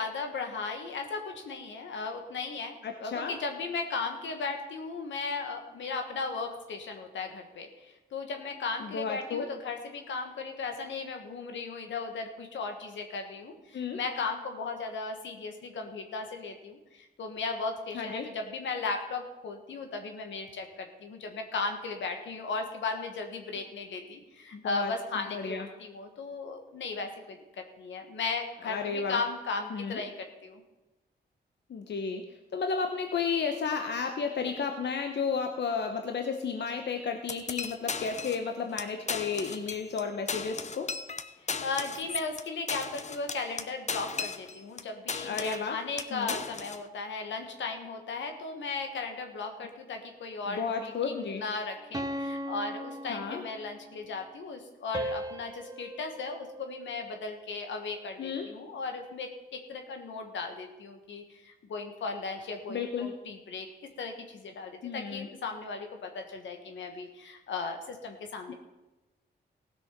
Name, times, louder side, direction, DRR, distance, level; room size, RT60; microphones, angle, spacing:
voice 1, 0.0-30.6 41.4-68.5, left 4 dB, 90° left, 5 dB, 1.5 m, -36 dB
voice 2, 2.8-3.3 8.8-9.5 13.7-14.0 17.9-18.3 24.5-25.7 28.6-29.2 29.7-30.0 31.7-32.2 32.5-40.9 45.2-45.8 46.1-46.4 50.5-51.4 53.1-53.4 58.2-58.5 62.7-63.1 64.8-65.3, left 5 dB, 70° left, 4 dB, 1.0 m, -33 dB
sound 1, 37.3-38.5 38.8-38.9 39.1-40.0 40.3-44.8 45.1-45.7 46.0-46.8, left 5 dB, 40° left, 0.7 m, -36 dB
sound 2, 51.9-53.9 54.9-57.3, right 1 dB, 20° right, 0.9 m, -38 dB
16.0 x 6.2 x 6.0 m, 1.1 s
cardioid pair, 60°, 19 cm